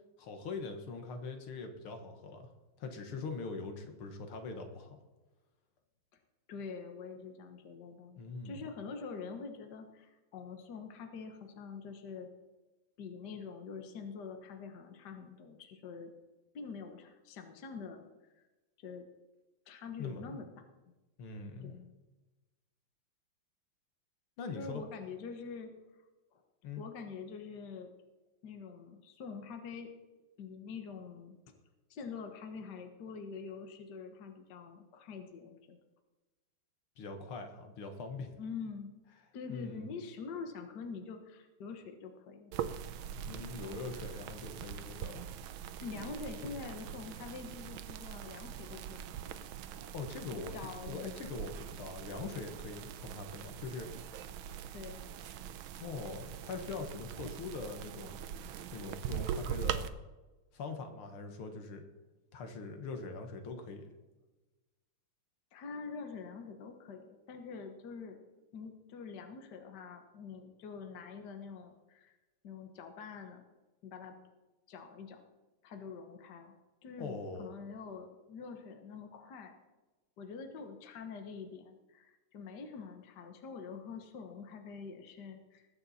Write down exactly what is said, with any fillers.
好喝一点的速溶咖啡其实也比较好喝了，它只是说没有油脂，不是说它味道不好。对，我也是这样觉得的。就是嗯很多时候人会觉得，哦，速溶咖啡好像就是比那种就是现做的咖啡好像差很多，其实并没有差，想象的，就是差距那么那么大。嗯，对，那你就是我说，感觉就是，我嗯，感觉就是那种速溶咖啡比那种现做的咖啡还多了一个优势，就是它比较快捷，我觉得。比较快啊，比较方便。嗯，对对对，你嗯，什么时候想喝你就有水就可以了。嗯，有热水，然后就可以那个。凉水现在的速溶咖啡机是出过凉水都可以冲，哦，这个我不知道，哎，这个小的。我不知道啊，凉水也可以冲咖啡吗？就是，对，哦，它需要什么特殊的那种那种速溶咖啡的方法吗？还是说就是它是热水、凉水都可以？它热水、凉水都可以，但是就是你就是凉水的话，你就拿一个那种那种搅拌的，你把它搅一搅，它就溶开了，就是可能没哦，有热水的那么快。我觉得就差在这一点，就没什么差的。其实我觉得喝速溶咖啡也是，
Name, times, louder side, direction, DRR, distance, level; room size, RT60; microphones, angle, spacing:
voice 1, 0.2-2.5 2.8-5.0 8.2-8.6 20.0-20.4 21.2-21.7 24.4-24.8 26.6-26.8 37.0-38.3 39.5-40.0 43.3-45.2 46.4-46.5 49.9-53.9 55.8-58.1 58.7-59.9 60.5-61.8 62.3-63.9 77.0-77.5, left 4 dB, 80° left, 6 dB, 2.2 m, -42 dB
voice 2, 6.5-12.3 13.0-16.1 16.5-18.0 18.8-19.1 19.7-20.5 20.9-21.0 21.6-21.9 24.6-25.7 26.3-26.4 26.8-27.9 28.4-29.9 30.4-31.4 31.9-35.8 38.4-38.9 39.3-42.5 45.8-49.4 50.3-51.2 54.7-55.0 57.2-57.3 65.5-68.2 68.5-72.1 72.4-73.4 73.8-74.2 74.7-75.2 75.6-76.6 76.8-79.6 80.2-85.7, left 5 dB, 55° left, 5 dB, 1.7 m, -45 dB
sound 1, 42.5-59.9, right 9 dB, 75° right, 1.5 m, -42 dB
20.0 x 8.9 x 4.2 m, 1.1 s
omnidirectional pair, 2.3 m